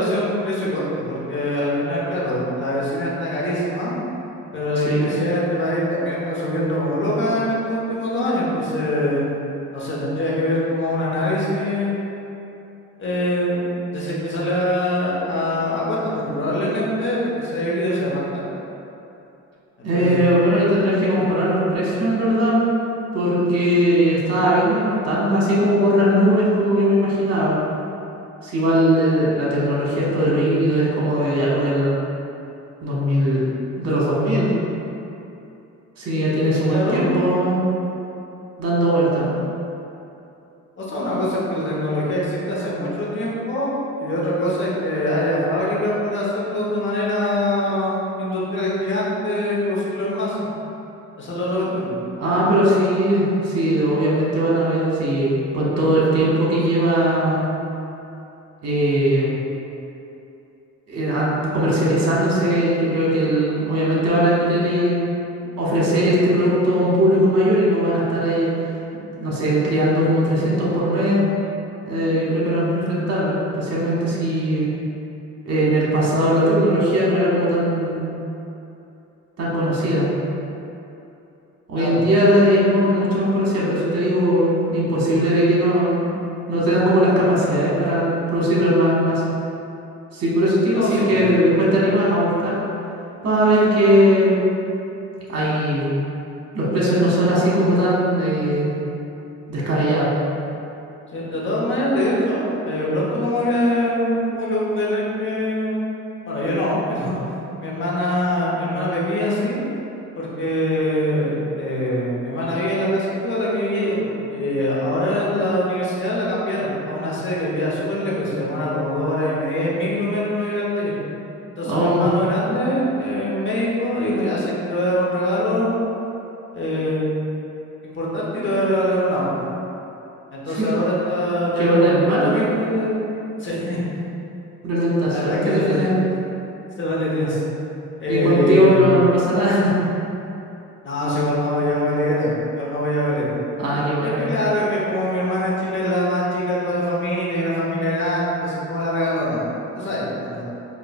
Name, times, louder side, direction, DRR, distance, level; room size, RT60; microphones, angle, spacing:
voice 1, 0.0-3.9 4.5-9.3 9.7-12.0 13.0-13.7 13.9-18.5 19.9-20.2 36.7-37.0 39.1-39.3 40.8-43.7 44.0-50.5 51.2-51.9 52.4-52.5 81.7-82.0 90.7-91.4 101.1-105.9 106.3-107.2 107.6-109.6 110.1-120.9 121.6-125.8 126.5-127.1 127.8-129.5 130.3-133.0 133.4-133.8 135.1-136.1 136.8-137.4 138.0-139.0 140.8-143.4 144.0-149.5 149.7-150.4, left 1 dB, 40° left, -5 dB, 0.9 m, -23 dB
voice 2, 19.8-22.6 23.1-27.6 28.4-32.0 32.8-33.5 33.8-34.5 36.0-37.6 38.6-39.2 52.2-57.5 58.6-59.4 60.9-65.0 65.6-68.5 69.2-71.2 71.9-74.7 75.4-78.0 79.4-80.1 81.7-86.1 86.5-89.2 90.1-92.6 93.2-94.4 95.3-95.8 96.5-98.7 99.5-100.1 121.6-122.1 130.5-130.7 131.6-132.3 134.6-135.9 138.1-139.7 143.6-144.2, equal, 55° right, -6 dB, 1.1 m, -19 dB
4.9 x 2.4 x 2.3 m, 2.8 s
cardioid pair, 90°, 30 cm